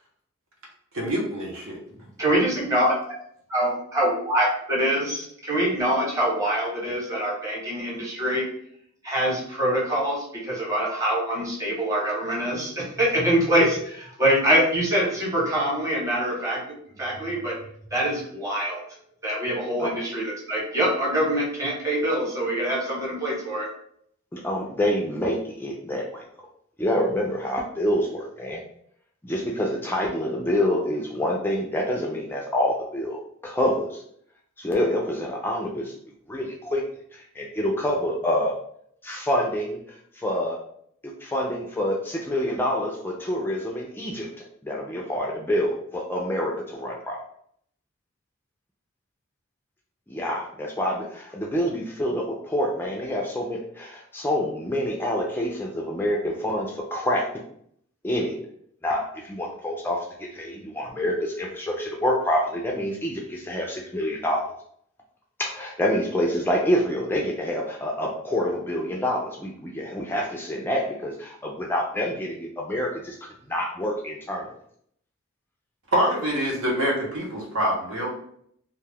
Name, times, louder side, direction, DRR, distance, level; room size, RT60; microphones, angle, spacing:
voice 1, 0.9-1.8 75.9-78.1, equal, 75° right, -2 dB, 0.9 m, -25 dB
voice 2, 2.2-2.9 3.5-8.4 9.0-16.6 17.0-17.5 17.9-18.8 19.2-23.7, right 1 dB, 15° right, -4 dB, 0.9 m, -24 dB
voice 3, 24.3-26.2 26.8-28.6 29.2-34.0 34.6-35.9 36.3-36.8 37.1-38.5 39.0-39.8 40.2-40.6 41.0-44.3 44.6-47.2 50.1-57.3 58.0-58.4 58.8-64.4 65.4-74.5, left 1 dB, 10° left, -1 dB, 0.3 m, -27 dB
2.4 x 2.3 x 3.4 m, 0.66 s
head